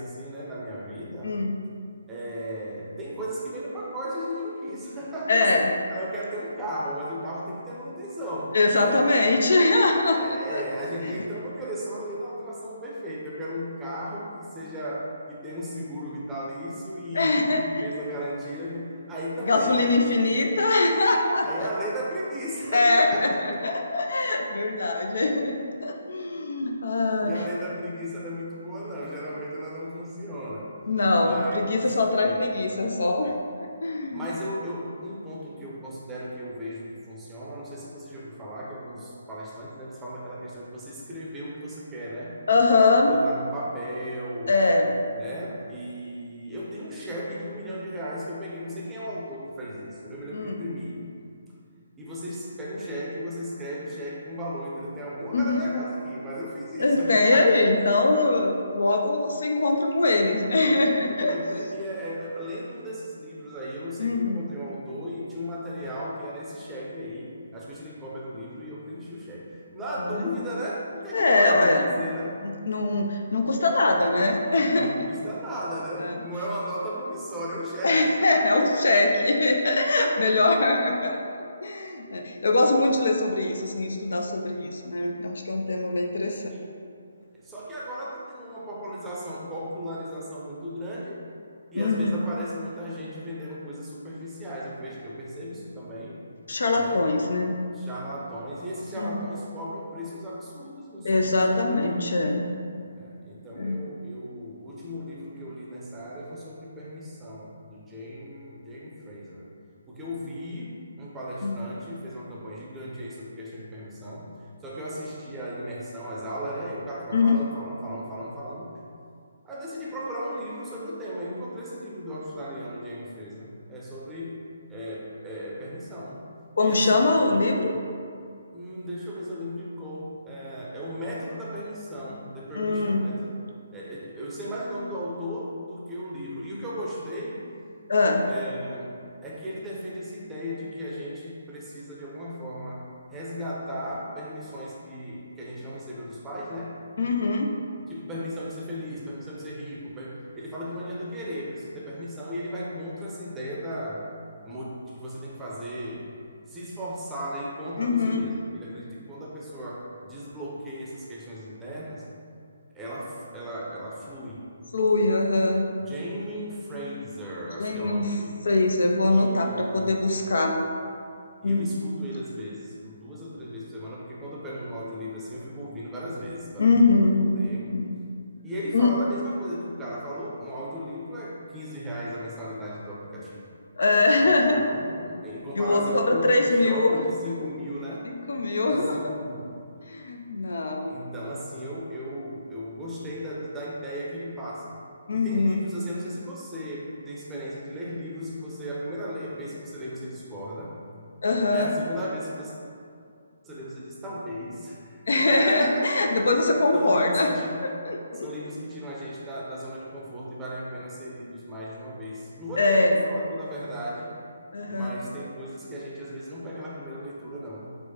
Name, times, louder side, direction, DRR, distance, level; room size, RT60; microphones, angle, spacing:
voice 1, 0.0-1.4 2.1-9.0 10.0-19.9 21.4-23.4 27.2-30.7 31.2-31.9 32.2-32.5 34.1-42.4 43.1-44.5 45.1-51.0 52.0-57.5 61.1-72.4 74.7-78.6 86.5-86.7 87.3-91.3 91.7-96.2 96.7-97.0 97.7-101.4 102.9-109.4 109.9-114.3 114.6-118.7 119.4-124.4 124.7-126.2 126.6-127.5 128.5-133.3 133.7-137.5 138.3-146.8 147.9-154.1 154.4-156.1 156.5-162.0 162.7-164.5 165.7-168.3 169.1-170.2 171.4-176.7 177.2-177.7 178.4-183.4 184.2-188.1 188.7-189.6 190.9-194.8 195.1-200.8 201.5-202.5 203.4-205.9 206.7-207.6 208.1-214.1 214.7-217.8, equal, 10° right, -6 dB, 0.6 m, -35 dB
voice 2, 5.3-5.7 8.5-10.6 11.0-11.1 17.1-17.9 19.4-21.7 22.7-27.3 30.9-33.3 33.8-34.2 42.5-43.1 44.5-45.0 50.3-50.6 55.3-55.6 56.8-61.3 64.0-64.4 70.0-70.3 71.1-72.0 72.4-74.9 76.0-76.1 77.8-81.2 81.6-86.4 91.8-92.2 96.5-97.5 99.0-99.2 101.0-102.4 102.7-102.9 103.6-103.8 111.4-111.6 117.1-117.4 126.6-127.7 132.5-133.0 137.9-138.2 147.0-147.7 157.8-158.2 164.7-165.7 167.6-168.2 168.4-170.6 171.4-171.8 176.6-177.3 177.7-177.9 178.7-178.9 183.8-184.6 185.5-187.0 188.1-189.1 189.9-190.9 195.1-195.6 201.2-201.7 205.1-207.3 207.6-208.3 212.6-213.0 214.5-214.9, left 2 dB, 65° left, 2 dB, 0.3 m, -22 dB
4.5 x 2.0 x 2.8 m, 2.4 s
figure-of-eight pair, 140°, 0 cm